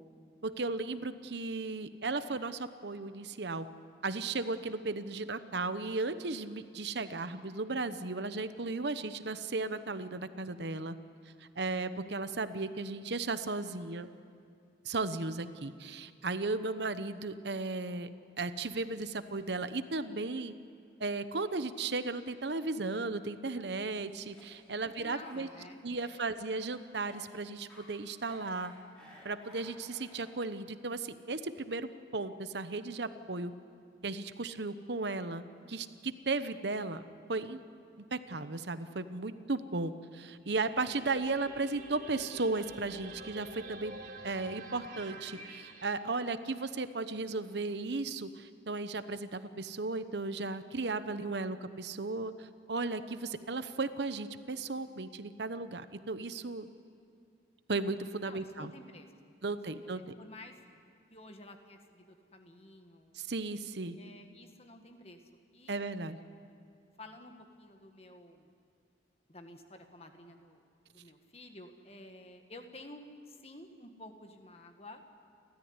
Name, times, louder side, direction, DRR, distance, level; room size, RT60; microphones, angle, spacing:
voice 1, 0.4-3.7 4.0-11.0 11.4-14.1 14.8-18.1 18.4-20.5 21.0-25.5 25.8-28.7 29.2-33.5 34.0-37.0 37.3-37.6 38.1-44.0 44.2-56.7 57.7-58.7 59.4-60.0 63.1-64.0 65.7-66.2, right 3 dB, 70° right, 11 dB, 0.9 m, -35 dB
Cough, 24.0-30.6, equal, 5° left, 6.1 m, -58 dB
voice 2, 24.7-26.3 58.2-59.1 59.5-60.6 61.1-63.2 64.0-65.8 67.0-68.5 69.3-70.6 70.9-75.0, left 1 dB, 35° left, 5 dB, 1.8 m, -52 dB
sound 1, 40.4-46.0, right 2 dB, 45° right, 2.3 m, -48 dB
30.0 x 13.5 x 9.7 m, 2.3 s
head